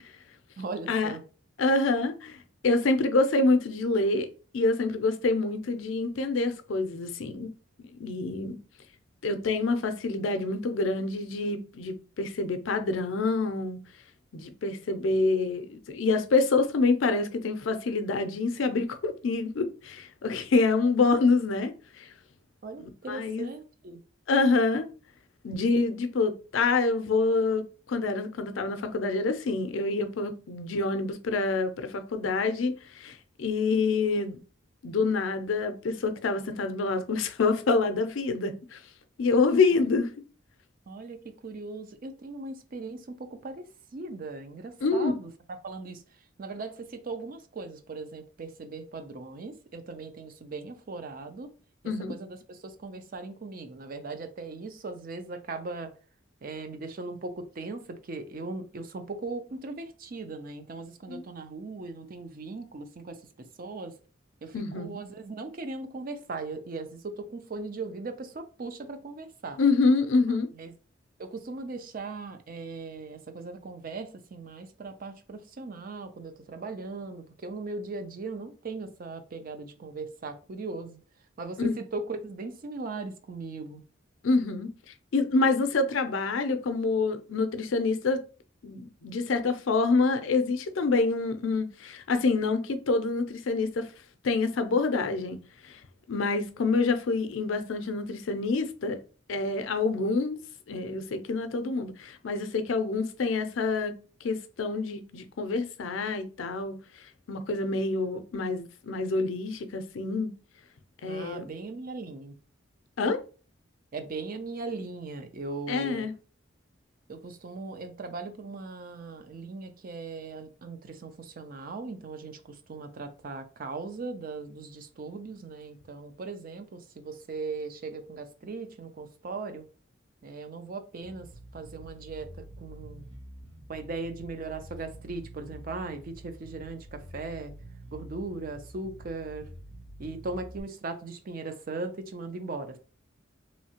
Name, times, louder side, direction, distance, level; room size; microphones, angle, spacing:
voice 1, 0.6-1.2 22.6-24.0 40.9-43.7 43.9-45.3 45.6-46.0 46.4-51.5 52.1-55.9 56.4-63.9 64.4-69.6 70.5-70.7 71.2-81.0 81.4-83.8 111.0-112.3 113.9-116.1 117.1-129.6 130.2-131.3 131.5-133.0 133.7-137.5 137.9-139.5 140.0-142.8, right 3 dB, 45° right, 0.5 m, -38 dB
voice 2, 1.6-4.3 4.5-7.5 8.0-8.6 9.2-13.8 14.3-22.1 23.1-23.5 24.3-24.9 25.4-34.4 34.8-38.8 39.2-40.1 44.8-45.2 51.9-52.1 61.1-61.2 64.5-65.0 69.6-70.5 81.6-81.8 84.2-84.7 85.1-88.2 88.6-93.9 94.2-95.4 95.7-95.8 96.1-99.0 99.3-100.4 100.7-103.9 104.2-106.8 107.3-110.3 111.0-111.4 113.0-113.2 115.7-116.1, left 3 dB, 80° left, 0.5 m, -27 dB
Bass guitar, 131.0-140.6, right 1 dB, 90° right, 1.1 m, -47 dB
3.1 x 2.7 x 2.8 m
head